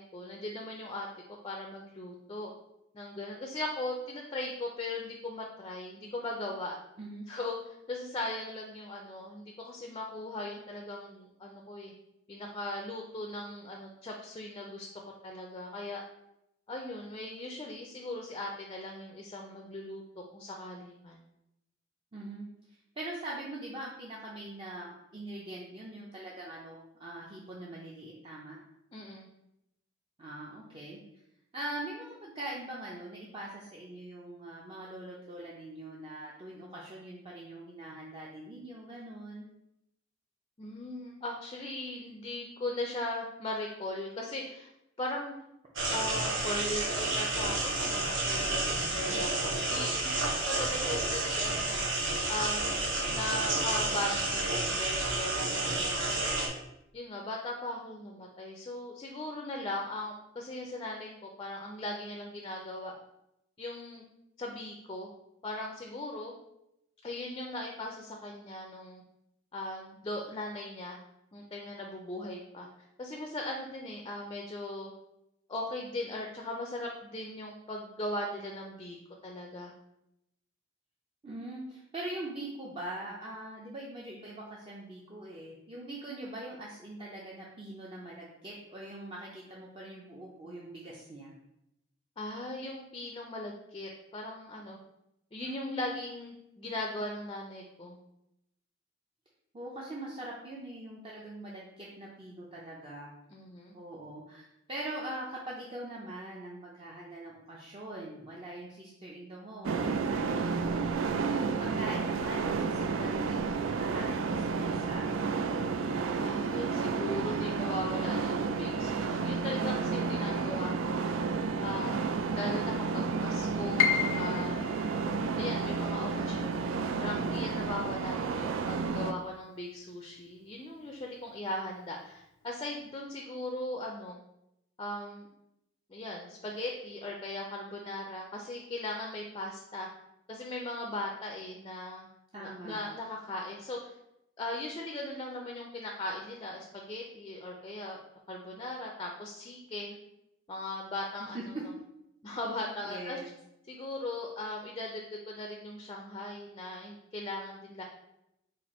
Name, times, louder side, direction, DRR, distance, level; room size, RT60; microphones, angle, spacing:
voice 1, 0.0-2.5 2.9-6.8 7.3-11.9 12.3-14.9 15.2-16.0 16.7-20.0 20.3-21.2 28.9-29.3 40.6-44.7 45.0-45.4 45.9-51.9 52.3-56.3 56.9-62.9 63.6-64.0 64.4-65.1 65.4-66.3 67.0-69.0 69.5-71.0 71.3-72.7 73.0-74.9 75.5-79.0 79.2-79.7 92.2-94.8 95.3-98.0 103.3-103.7 116.2-121.0 121.6-124.6 125.4-126.6 127.0-134.2 134.8-135.3 135.9-139.9 140.3-142.1 142.3-143.9 144.4-148.0 148.3-150.0 150.5-151.4 152.2-153.2 153.7-157.8, left 1 dB, 25° left, 0 dB, 0.4 m, -38 dB
voice 2, 22.1-22.5 23.0-24.9 25.1-28.6 30.2-31.0 31.5-39.5 48.8-49.2 81.2-91.4 95.4-95.9 99.5-103.1 103.7-115.1 142.3-142.8 151.2-151.4 152.8-153.2, right 1 dB, 30° right, -4 dB, 0.6 m, -42 dB
sound 1, 45.8-56.5, right 2 dB, 70° right, 0.9 m, -30 dB
sound 2, 109.6-129.1, right 4 dB, 85° right, 0.3 m, -31 dB
Piano, 123.8-129.7 130.1-131.2 131.6-131.7 132.4-132.8, left 9 dB, 85° left, 0.4 m, -35 dB
4.2 x 2.5 x 4.2 m, 0.84 s
head